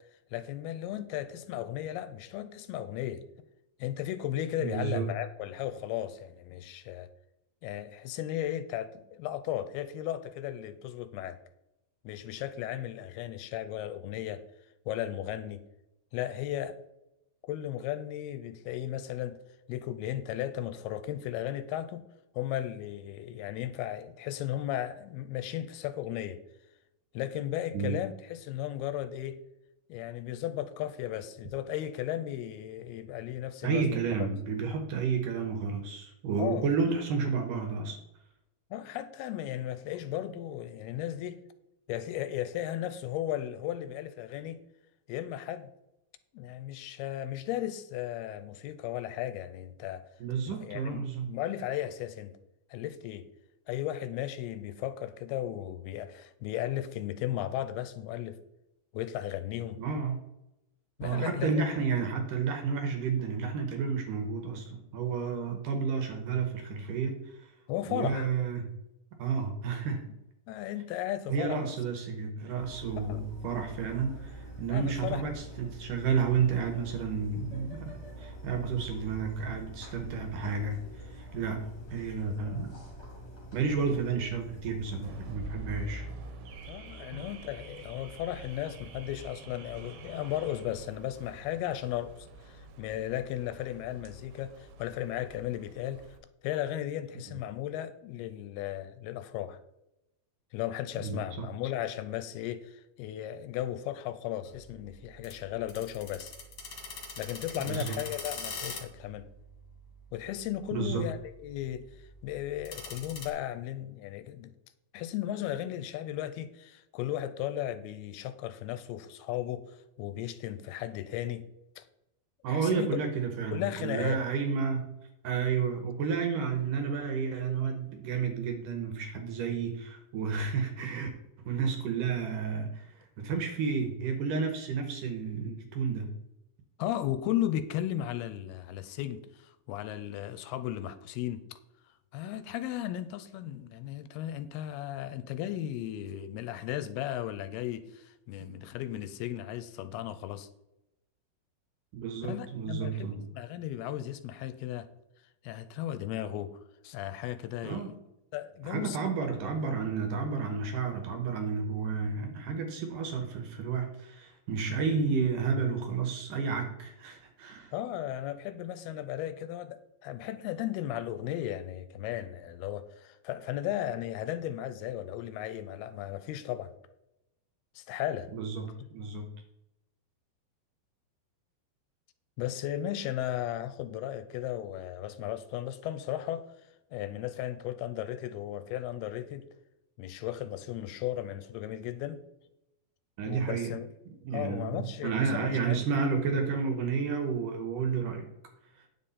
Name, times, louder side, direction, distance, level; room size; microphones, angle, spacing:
voice 1, 0.3-3.2 3.8-7.1 7.6-11.4 12.0-14.4 14.9-15.6 16.1-16.8 17.5-19.4 19.7-22.0 22.4-26.4 27.1-29.4 29.9-34.3 36.4-36.7 38.7-41.4 41.9-44.6 45.1-45.7 46.3-50.0 50.5-52.4 52.7-53.3 53.7-58.4 58.9-59.8 61.0-61.7 67.7-68.3 70.5-71.7 73.0-73.2 74.7-75.2 86.7-96.0 96.4-99.6 100.5-106.3 107.2-109.3 110.1-111.9 112.2-114.5 114.9-121.5 121.8-121.9 122.5-123.0 123.5-124.2 136.8-141.4 142.1-150.5 152.3-154.9 155.4-156.5 156.8-158.0 158.3-159.0 167.7-176.7 177.8-178.3 182.4-186.4 186.9-189.5 190.0-192.2 193.3-193.9 194.3-195.8, left 12 dB, 85° left, 2.5 m, -35 dB
voice 2, 4.6-5.1 27.7-28.0 33.6-38.0 50.2-51.3 59.8-60.2 61.0-67.5 67.9-68.7 69.2-70.1 71.3-82.8 83.5-86.1 101.0-101.5 107.5-108.0 110.7-111.1 122.4-124.9 125.2-131.1 131.4-136.2 148.4-148.5 151.9-153.3 157.6-158.0 158.6-167.7 178.3-179.3 193.2-193.8 194.2-198.3, right 5 dB, 70° right, 2.3 m, -31 dB
sound 1, 72.6-85.3, right 1 dB, 20° left, 1.9 m, -45 dB
Car / Alarm, 85.0-96.2, right 2 dB, 85° right, 3.2 m, -46 dB
sound 2, 104.5-113.3, left 3 dB, 45° left, 2.0 m, -45 dB
9.7 x 7.6 x 4.2 m
omnidirectional pair, 4.6 m